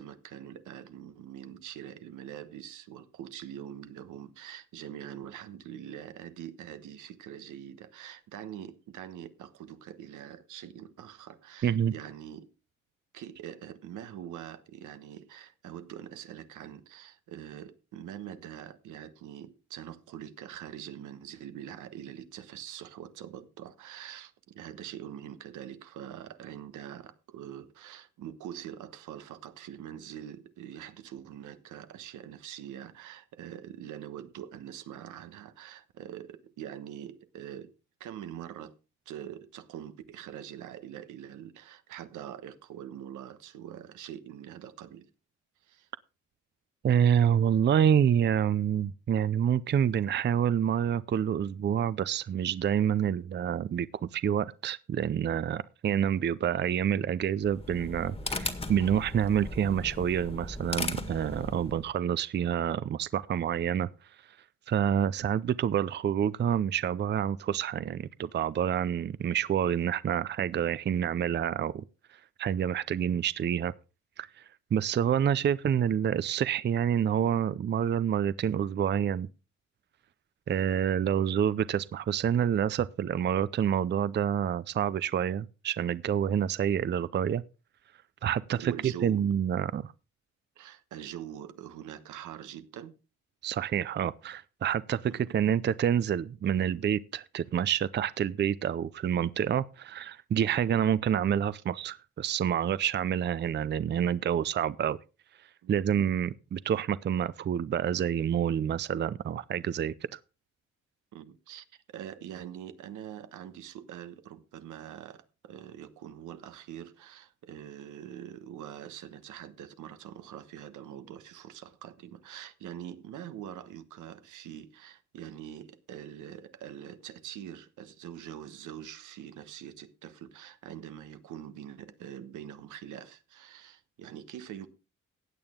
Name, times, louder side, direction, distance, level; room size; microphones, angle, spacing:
voice 1, 0.0-12.5 13.1-37.7 38.0-38.8 39.1-45.1 45.6-45.9 88.6-89.2 90.6-93.0 95.1-95.3 100.5-100.8 105.6-105.8 111.1-134.7, right 10 dB, 85° right, 1.2 m, -44 dB
voice 2, 11.6-11.9 46.8-63.9 64.7-71.8 72.4-73.7 74.2-74.4 74.7-79.3 80.5-87.4 88.2-89.9 93.4-105.0 105.7-110.2, right 9 dB, 35° right, 0.5 m, -28 dB
sound 1, 57.4-61.9, left 2 dB, 20° left, 1.7 m, -37 dB
16.0 x 8.8 x 3.6 m
cardioid pair, 90°, 30 cm